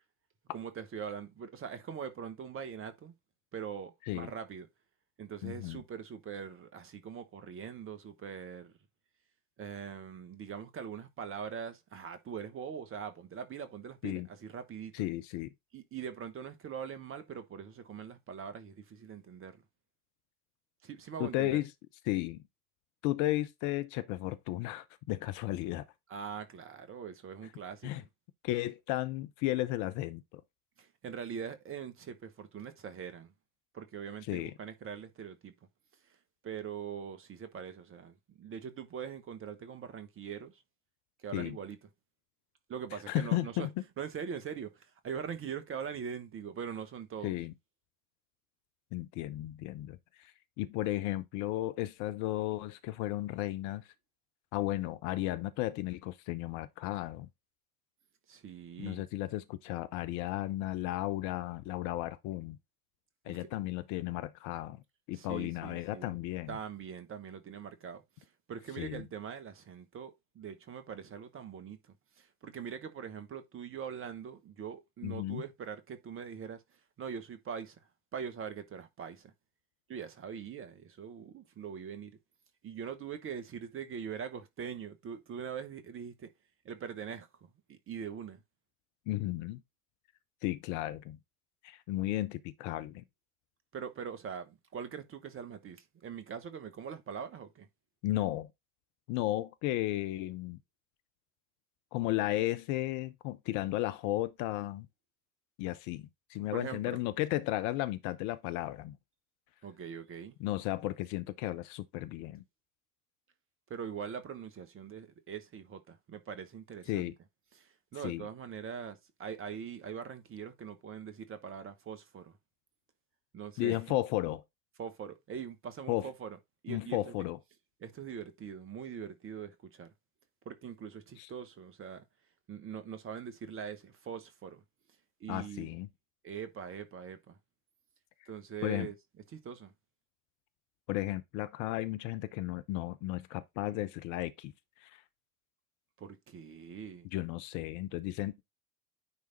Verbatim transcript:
Como te estoy hablando, o sea, es como de pronto un vallenato, pero más Sí. rápido. Entonces es Ujú. súper, súper, así como corriendo, súper, em, digamos que algunas palabras, ajá, tú eres bobo, o sea, ponte la pila, ponte las pilas, Sí, así rapidito. sí, sí. Y, y de pronto no es que lo hablen mal, pero por eso se comen las palabras y es difícil entenderlo. Sí, sí me hago Tú te entender. viste, sí, tú te viste Chepe Fortuna de casualidad. Ah, claro, eso es un clásico. ¿Qué tan fiel es el acento? En realidad en Chepe Fortuna exageran, porque obviamente Sí, buscan es crear el estereotipo, pero sí se parece, o sea, de hecho tú puedes encontrarte con barranquilleros que hablan sí. igualito. Lo que pasa es que no, no son, no, en serio, en serio, hay barranquilleros que hablan idéntico, pero no son todos. Sí, entiendo, entiendo. Y por ejemplo, estas dos que fueron reinas, ah, bueno, Ariadna todavía tiene el costeño marcado. No sé Sí, si las has escuchado, Ariadna, Laura, Laura Barjum, es ella que, también lo tiene marcado. Y sí, Paulina sí, Vega sí, también. también, también lo tiene marcado. Pero es que mire que el Sí, tema del acento, de hecho, me parece algo tan bonito. Porque mira que, por ejemplo, tú y yo hablando, yo no tuve ujú, que esperar que tú me dijeras, no, yo soy paisa, para yo saber que tú eras paisa. Yo ya sabía, eso uf, lo vi venir. Y yo no tuve que decirte que yo era costeño. Tú, tú una vez di- dijiste, el pertenezco, y, y de una. ujú. Sí, claro, es muy identificable. Pero, pero, o sea, ¿cuál crees tú que sea el matiz? ¿En mi caso que me como las palabras o qué? No, no, que como la S co- tirando a la J y así, si me Por hago entender, ejemplo, no que te tragas la mitad de la palabra, no, ok, ok. no, o sea, porque siento que hablas súper bien. Pero igual la pronunciación de S y J me parece Sí, interesante. No, de todas sí, maneras, hay, hay, hay barranquilleros que no pueden decir la palabra fósforo. No sé, dicen fósforo, fósforo. Ey, pásame un fof- fósforo. Y, un y esto es, di- fósforo, esto es divertido, muy divertido de escuchar. Porque incluso es chistoso, o sea, no, no saben decir la S, fósforo. Y, así. epa, epa, epa. Por ejemplo, Entonces, es chistoso. por ejemplo, acá hay mucha gente que no, no, no es capaz de decir la X. ¿Por qué? Yo no sé, entonces dicen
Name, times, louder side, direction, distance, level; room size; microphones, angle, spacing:
voice 1, 0.5-3.1 3.5-4.7 5.2-8.7 9.6-15.0 15.7-19.6 20.8-21.6 26.1-28.1 30.8-33.3 33.7-35.5 36.4-40.6 41.2-41.8 42.7-43.7 44.0-47.3 58.3-59.0 63.3-63.5 65.1-66.2 66.5-68.0 68.5-76.6 77.0-77.8 78.1-79.3 79.9-82.2 82.6-86.3 86.6-88.4 93.7-97.7 106.5-107.0 109.6-110.3 113.7-117.1 117.5-122.3 123.3-123.8 124.8-126.4 126.6-127.1 127.8-129.9 130.4-132.0 132.5-134.6 135.2-135.7 136.2-137.4 138.3-138.9 139.3-139.7 146.0-147.1, right 7 dB, 30° right, 1.3 m, -42 dB
voice 2, 5.4-5.8 14.0-14.3 14.9-15.5 21.2-21.7 22.1-22.4 23.0-25.8 27.8-28.0 28.4-30.2 34.3-34.5 41.3-41.6 43.1-43.7 47.2-47.5 48.9-53.9 54.5-57.3 58.8-62.6 63.3-64.8 65.1-66.6 68.8-69.0 75.0-75.4 89.1-89.6 90.4-91.2 91.6-93.0 98.0-98.5 99.1-100.6 101.9-104.9 105.6-109.0 110.4-112.4 116.9-117.1 118.0-118.3 123.6-124.4 125.9-126.1 126.7-127.4 131.2-131.3 135.3-135.9 138.6-138.9 140.9-144.5 144.8-145.0 147.1-148.4, left 15 dB, 45° left, 0.7 m, -34 dB
9.7 x 3.5 x 4.1 m
figure-of-eight pair, 75°, 44 cm